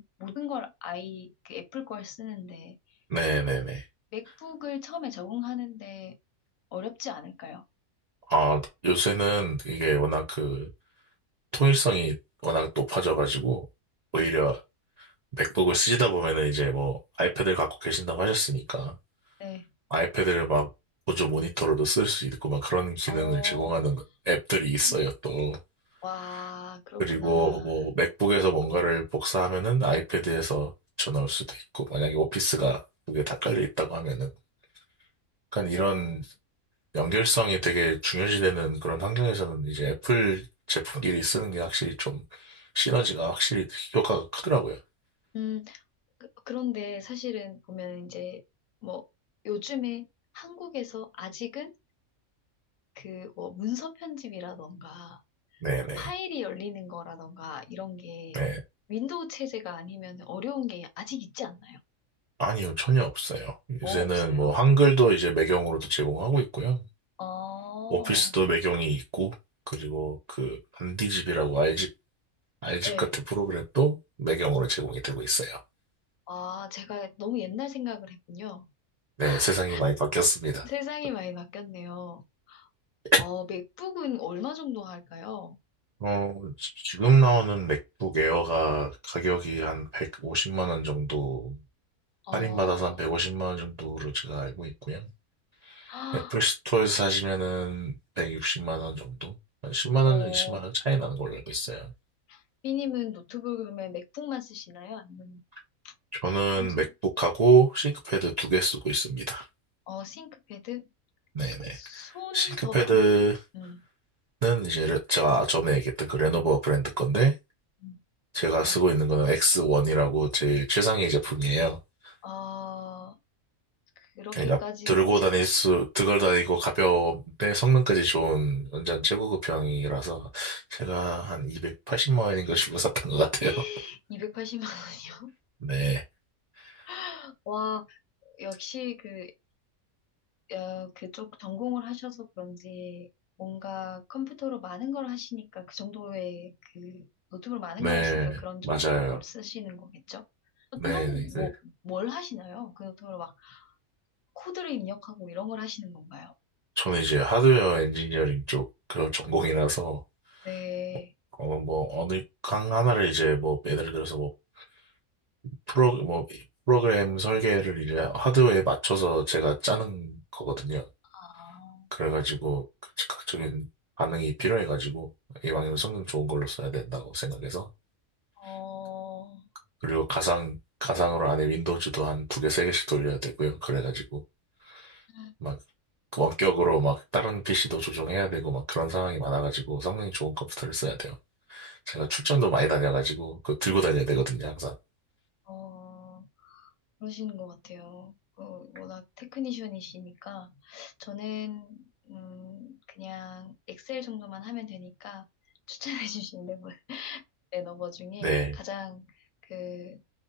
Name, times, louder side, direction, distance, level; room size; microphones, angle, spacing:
voice 1, 0.0-2.8 4.1-6.2 6.7-7.6 14.2-14.3 19.4-19.7 23.1-23.7 24.8-25.0 26.0-27.7 35.7-36.2 45.3-45.8 46.2-48.4 48.8-49.1 49.4-50.1 50.3-51.7 53.0-55.2 56.0-58.4 58.9-61.8 63.8-64.5 67.2-68.3 72.8-73.1 76.3-78.7 79.2-79.8 80.6-82.7 83.2-85.6 92.2-93.0 95.9-96.4 100.1-100.6 102.3-105.4 105.8-105.9 106.2-106.8 109.9-110.9 111.7-113.1 113.5-113.8 117.8-118.0 118.6-118.8 122.2-123.2 124.0-125.5 133.4-135.3 136.9-138.0 138.4-139.3 140.5-143.1 143.4-148.8 149.1-150.2 150.7-153.7 154.4-156.3 160.4-161.1 171.1-171.9 178.4-179.5 185.1-185.3 195.5-196.7 197.0-205.3 205.7-207.2 207.5-209.1 209.4-210.0, left 10 dB, 70° left, 0.9 m, -37 dB
voice 2, 3.1-3.8 8.3-10.7 11.5-12.2 12.4-13.6 14.1-14.6 15.4-18.9 19.9-20.7 21.1-25.6 27.0-30.7 31.0-32.8 33.1-34.3 35.5-36.3 36.9-44.8 55.6-56.1 58.3-58.6 62.4-66.8 67.9-69.3 69.7-71.9 72.6-75.6 79.2-80.7 83.1-83.2 86.0-91.6 92.3-95.1 95.6-95.9 96.3-99.4 99.6-101.9 106.2-106.8 107.2-109.5 111.3-113.4 114.4-117.3 118.3-121.8 122.0-122.1 124.3-124.6 124.9-133.5 135.6-136.0 136.6-136.8 147.8-148.4 148.6-149.2 150.8-151.5 156.8-160.0 160.4-160.5 161.4-164.3 165.7-170.8 171.9-172.6 173.0-173.7 174.0-175.1 175.4-177.7 178.4-178.5 179.8-180.6 180.8-184.2 184.7-185.0 185.4-185.6 186.1-191.1 191.5-194.7 208.2-208.5, right 3 dB, 65° right, 0.4 m, -26 dB
2.5 x 2.4 x 2.4 m
omnidirectional pair, 1.5 m